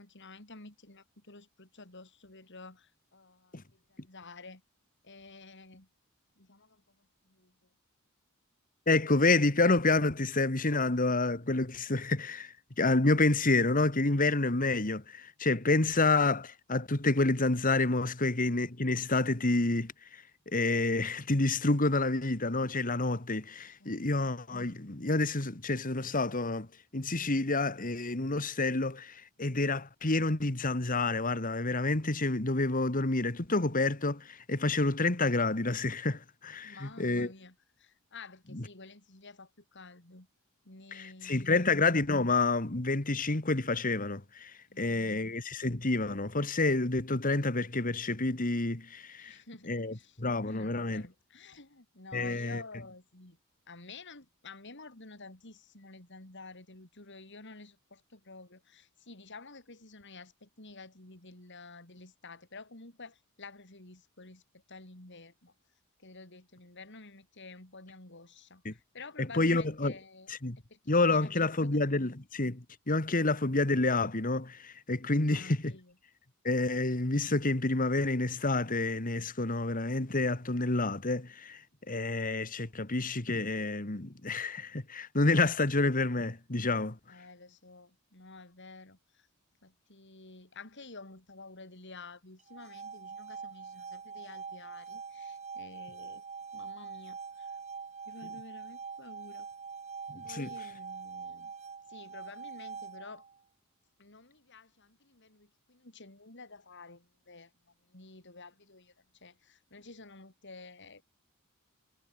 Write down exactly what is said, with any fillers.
continuamente a mettermi appunto lo spruzzo addosso per, eh, per zanzare. E diciamo che è un po' fastidioso. Ecco, vedi, piano piano ti stai avvicinando a quello che sto- al mio pensiero, no? Che l'inverno è meglio. Cioè, pensa a tutte quelle zanzare mosche che in, in estate ti, eh, ti distruggono la vita, no? Cioè, la notte. Io, io adesso, so- cioè, sono stato in Sicilia, eh, in un ostello ed era pieno di zanzare, guarda, veramente cioè, dovevo dormire tutto coperto e facevano trenta gradi la sera. Mamma Eh, mia. Ah, perché sì, quella in Sicilia fa più caldo. Sì, Quindi, trenta gradi no, ma venticinque li facevano mm, e si sentivano. Forse ho detto trenta perché percepiti eh, bravano, veramente. no, Eh, io sì. A me, non- a me mordono tantissimo le zanzare, te lo giuro, io non le sopporto proprio. Sì, diciamo che questi sono gli aspetti negativi del- dell'estate, però comunque la preferisco rispetto all'inverno, perché te l'ho detto, l'inverno mi mette un po' di angoscia, sì. però E poi io, ho- probabilmente sì, è perché io ho vivo in anche la fobia agricoltura. del, sì, io ho anche la fobia delle api, no? E quindi Anche io. eh, visto che in primavera e in estate ne escono veramente a tonnellate, eh, cioè, capisci che ehm, non è la stagione per me, diciamo. Eh, lo so, no, è vero. Infatti, anche io ho molta paura delle api. Ultimamente vicino a casa mia ci sono sempre degli alveari e mamma mia, mi fanno veramente paura. Sì. Poi, mm, sì, probabilmente però non mi piace anche l'inverno perché qui non c'è nulla da fare in inverno, quindi dove abito io non c'è, non ci sono molte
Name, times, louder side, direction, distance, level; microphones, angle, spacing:
voice 1, 0.0-4.6 5.0-5.9 6.4-6.8 7.2-7.5 23.8-24.0 36.6-40.3 40.6-41.7 44.7-45.4 49.2-50.2 50.5-53.4 53.7-65.5 66.0-70.3 70.7-71.3 71.6-72.0 75.3-75.9 87.1-89.3 89.6-96.2 96.5-97.6 98.1-99.5 100.2-101.5 101.9-103.3 104.0-111.0, left 3 dB, 55° left, 4.2 m, -51 dB
voice 2, 8.9-26.7 26.9-37.3 38.5-38.6 40.9-49.4 49.7-51.0 52.1-52.6 68.7-68.8 69.2-69.9 70.3-70.6 70.9-75.8 76.4-87.0 100.1-100.5, left 2 dB, 40° left, 1.9 m, -29 dB
sound 1, 92.4-103.4, right 5 dB, 30° right, 1.1 m, -44 dB
head